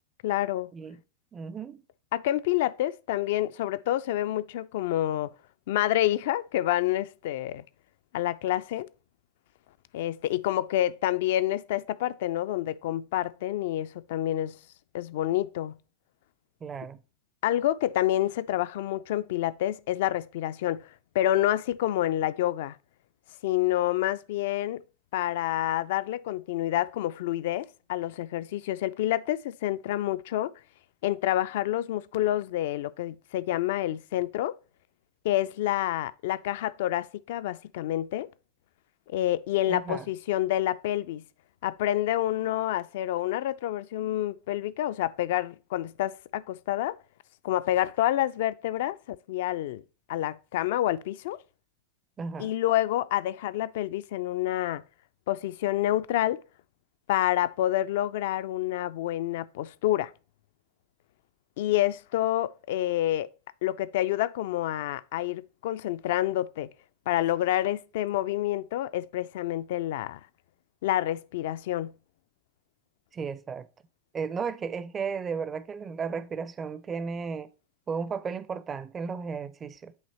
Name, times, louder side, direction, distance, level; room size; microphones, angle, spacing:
voice 1, 0.2-0.7 2.1-5.3 5.7-7.6 8.1-8.9 9.9-14.5 14.9-15.7 17.4-20.9 21.1-22.8 23.4-24.8 25.1-30.5 31.0-34.6 35.2-38.3 39.1-41.2 41.6-47.0 47.4-49.8 50.1-51.4 52.4-54.8 55.3-56.4 57.1-60.1 61.6-63.3 63.6-66.7 67.1-70.2 70.8-71.9, left 13 dB, 55° left, 0.3 m, -28 dB
voice 2, 1.3-1.8 16.6-17.0 39.7-40.1 52.2-52.5 73.1-73.7 74.1-77.5 77.9-79.9, right 5 dB, 20° right, 0.4 m, -34 dB
8.0 x 3.0 x 4.1 m
figure-of-eight pair, 90°, 0 cm